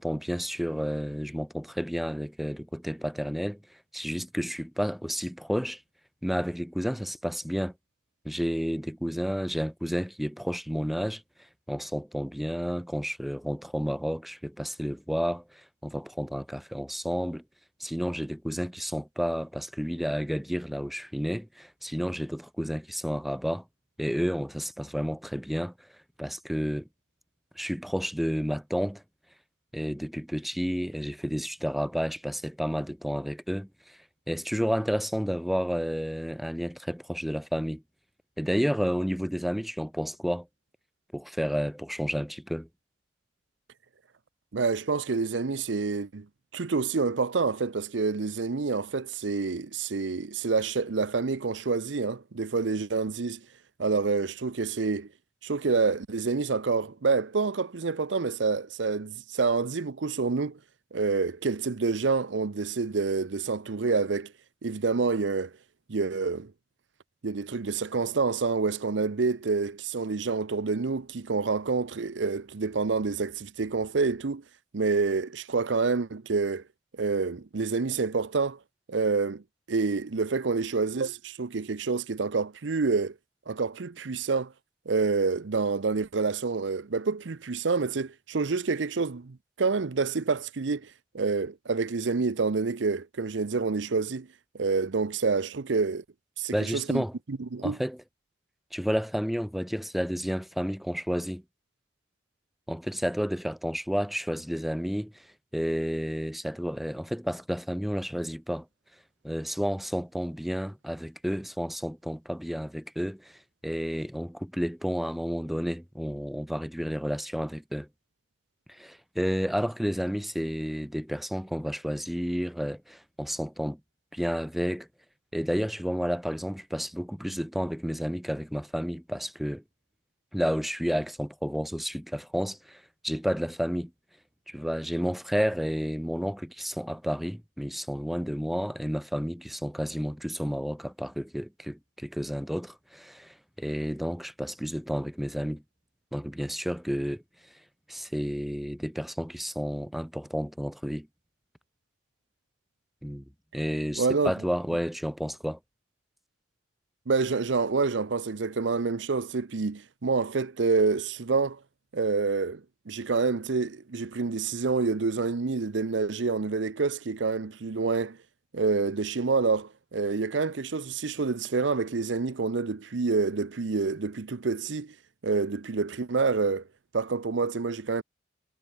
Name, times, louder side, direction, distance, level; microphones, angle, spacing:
voice 1, 0.0-3.6 3.9-5.8 6.2-7.7 8.2-11.2 11.7-15.4 15.8-17.4 17.8-23.6 24.0-25.7 26.2-26.9 27.6-29.0 29.7-34.0 34.3-37.8 38.4-40.5 41.1-42.7 96.5-97.1 97.6-98.0 98.7-101.4 102.7-105.1 105.5-108.7 109.2-113.3 113.6-117.9 118.7-123.8 124.1-124.9 125.3-129.6 130.3-133.9 134.5-145.6 146.1-147.2 147.9-151.1 153.0-153.2 153.5-155.6, equal, ahead, 0.6 m, -31 dB
voice 2, 44.5-46.3 46.5-53.4 53.8-55.1 55.4-60.6 60.9-64.3 64.6-65.5 65.9-66.5 67.2-74.4 74.7-76.6 77.0-78.6 78.9-79.4 79.7-83.1 83.5-84.5 84.9-90.9 91.1-94.3 94.6-96.0 96.4-97.0 97.3-97.8 154.0-154.3 157.1-161.6 161.9-168.2 168.5-174.9 175.2-176.6 176.9-178.0, right 4 dB, 90° right, 0.7 m, -27 dB
head